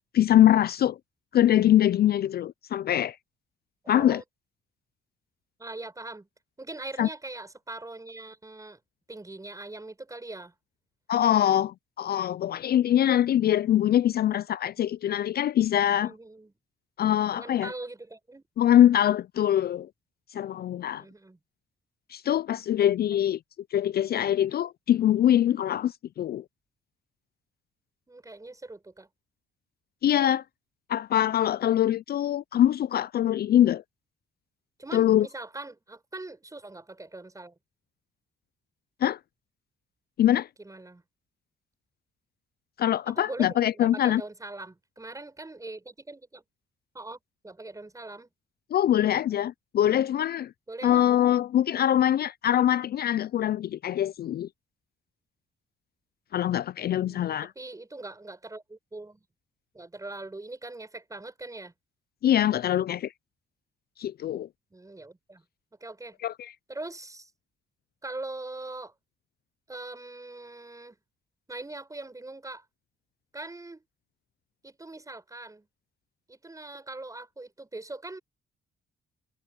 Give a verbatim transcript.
bisa merasuk ke daging-dagingnya gitu loh, sampai paham nggak? Ah, ya paham. Mungkin Sam airnya kayak separohnya tingginya ayam itu kali ya? oh, oh, pokoknya intinya nanti biar bumbunya bisa meresap aja gitu. Nanti kan bisa Mhm. eh, apa ya? Mengental gitu kan? Mengental betul, bisa mengental. Mhm. Habis itu pas udah di udah dikasih air itu dibumbuin kalau aku segitu. Hmm, kayaknya seru tuh Kak. Iya, apa kalau telur itu kamu suka telur ini nggak? Cuman Telur, misalkan aku kan susah nggak pakai daun salam. hah? Gimana? Gimana? Kalau Aku apa? boleh Nggak pakai nggak garam pakai salam? daun salam? Kemarin kan eh tadi kan kita oh, oh, nggak pakai daun salam. Oh, boleh aja. Boleh, cuman Boleh nggak? eh, mungkin aromanya, aromatiknya agak kurang dikit aja sih. Kalau nggak pakai daun salam. Tapi itu nggak nggak terlalu nggak terlalu ini kan ngefek banget kan ya? Iya, nggak terlalu ngefek gitu. Hmm, ya udah. Oke oke. Oke, oke. Terus kalau em, nah ini aku yang bingung Kak. Kan itu misalkan itu nah kalau aku itu besok kan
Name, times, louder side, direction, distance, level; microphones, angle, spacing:
voice 1, 0.1-1.0 1.3-3.2 3.9-4.2 7.0-7.1 11.1-16.1 17.0-17.7 18.6-19.9 20.3-21.0 22.1-23.4 23.7-26.4 30.0-30.4 30.9-33.8 34.9-35.3 39.0-39.2 40.2-40.5 42.8-44.2 48.7-50.5 50.8-54.5 56.3-57.5 62.2-63.1 64.0-64.5 66.2-66.3, left 11 dB, 50° left, 0.4 m, -23 dB
voice 2, 3.8-4.2 5.6-6.3 6.6-8.8 9.1-10.5 16.0-16.5 17.3-18.4 20.9-21.4 23.1-23.3 28.1-29.1 34.8-37.5 40.6-41.0 43.1-46.4 46.9-48.3 50.7-51.0 57.0-59.2 59.7-61.7 64.7-65.5 65.8-66.2 66.7-67.3 68.0-68.9 69.7-71.0 71.5-72.6 73.3-73.8 74.6-75.7 76.3-78.2, right 2 dB, 15° right, 6.4 m, -41 dB
cardioid pair, 90°, 20 cm